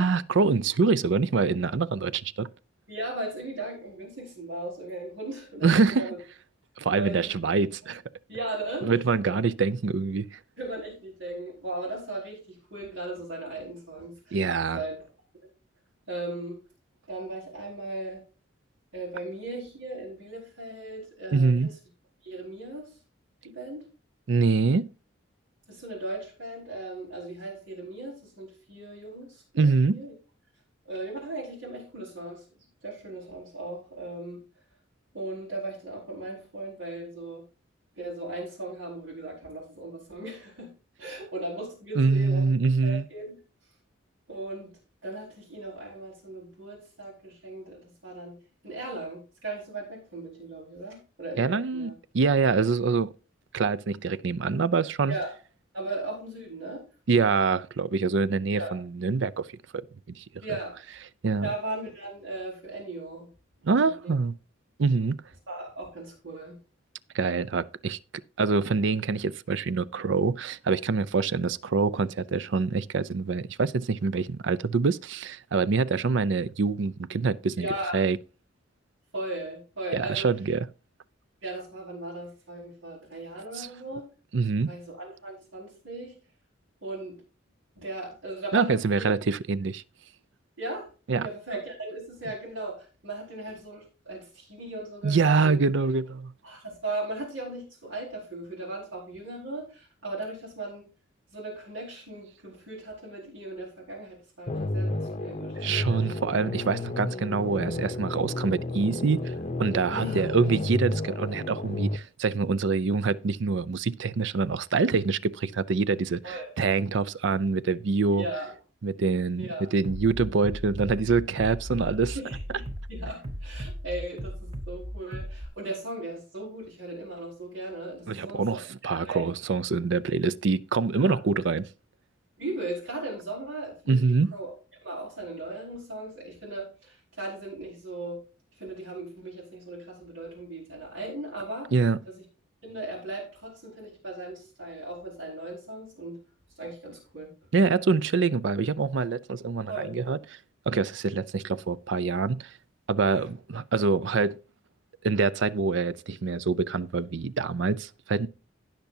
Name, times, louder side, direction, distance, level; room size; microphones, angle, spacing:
voice 1, 0.0-2.5 5.6-6.0 6.8-8.0 8.8-10.4 14.3-14.8 21.3-21.7 24.3-24.9 29.6-30.0 41.9-43.0 51.4-53.1 53.5-55.1 57.1-59.5 59.7-59.8 60.2-60.3 61.2-61.5 63.6-64.3 64.8-65.2 67.1-68.0 68.4-77.7 77.9-78.2 79.9-80.7 83.6-83.7 84.3-84.7 88.5-89.8 91.1-91.3 95.0-96.3 105.6-109.3 109.6-118.2 118.8-122.1 128.1-131.7 133.9-134.3 141.7-142.0 147.5-150.2 150.7-152.5 152.9-154.3 155.0-158.3, right 4 dB, 65° right, 0.5 m, -25 dB
voice 2, 2.9-6.2 6.9-7.4 7.8-7.9 8.3-9.3 10.6-14.4 14.7-15.0 15.4-15.5 16.1-16.6 17.1-18.2 18.9-21.7 22.2-23.0 23.4-23.9 25.7-30.1 30.8-32.5 32.8-34.4 35.1-37.4 38.0-40.7 41.0-42.5 42.8-43.4 44.3-44.7 45.0-48.4 48.6-51.9 55.1-55.3 55.7-56.8 58.5-58.8 60.4-60.7 61.4-63.3 63.7-64.1 65.5-66.6 77.6-78.1 79.1-80.3 81.4-84.0 84.7-86.2 86.8-87.2 87.7-89.1 90.6-90.9 91.2-95.6 96.4-100.9 101.3-106.2 109.9-110.2 116.2-116.5 118.1-118.5 119.4-119.7 122.1-122.6 122.9-128.6 128.9-129.3 131.0-131.2 132.4-134.0 134.3-134.5 134.8-138.2 138.6-141.7 142.1-142.2 142.6-146.2 146.6-147.3 149.7-150.0 153.1-153.2, right 2 dB, 85° right, 5.2 m, -37 dB
sound 1, 104.5-112.0, left 2 dB, 35° left, 0.7 m, -31 dB
Bass drum, 119.8-125.5, equal, 30° right, 0.9 m, -37 dB
17.5 x 6.0 x 2.7 m
head